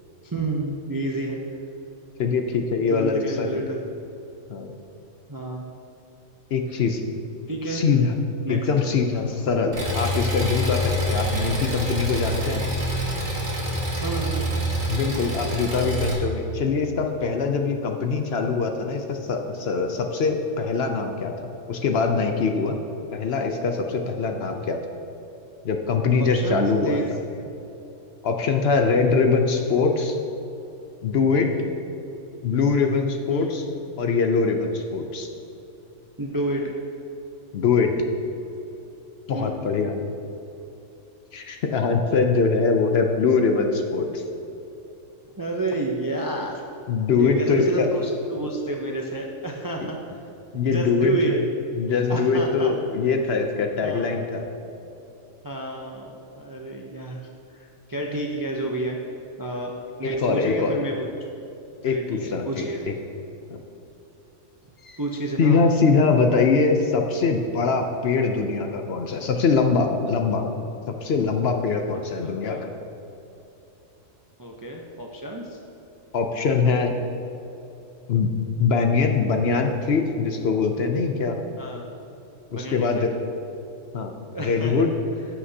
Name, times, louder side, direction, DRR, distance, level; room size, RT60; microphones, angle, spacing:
voice 1, 0.2-1.4 2.9-3.8 5.3-5.7 7.5-7.8 8.5-8.6 14.0-14.4 15.8-15.9 26.2-27.1 31.3-31.6 33.3-33.5 36.2-36.7 39.3-39.6 45.3-46.6 47.2-50.2 50.6-51.3 52.1-52.7 53.8-54.2 55.4-57.2 57.5-59.0 59.4-61.1 61.8-62.8 64.8-65.6 71.9-72.0 72.5-72.6 74.4-75.6 81.6-81.8 82.5-83.1 84.3-84.9, right 2 dB, 25° right, 0 dB, 0.4 m, -30 dB
voice 2, 2.2-3.6 4.5-4.7 6.5-7.0 7.7-8.2 8.5-12.6 14.9-21.3 21.7-22.8 23.1-24.8 25.6-27.0 28.2-30.2 31.0-31.5 32.4-33.6 34.0-35.3 37.5-37.9 39.3-40.0 41.3-44.2 46.9-47.9 50.5-51.4 51.7-54.4 60.0-60.7 61.8-62.9 65.4-70.4 71.0-72.7 76.1-76.9 78.1-78.3 78.6-81.4 82.5-83.1 83.9-84.1 84.4-84.9, left 4 dB, 60° left, 4 dB, 0.8 m, -23 dB
Engine, 9.7-16.1, equal, 45° right, 1.9 m, -26 dB
15.0 x 5.8 x 2.8 m, 3.0 s
omnidirectional pair, 1.4 m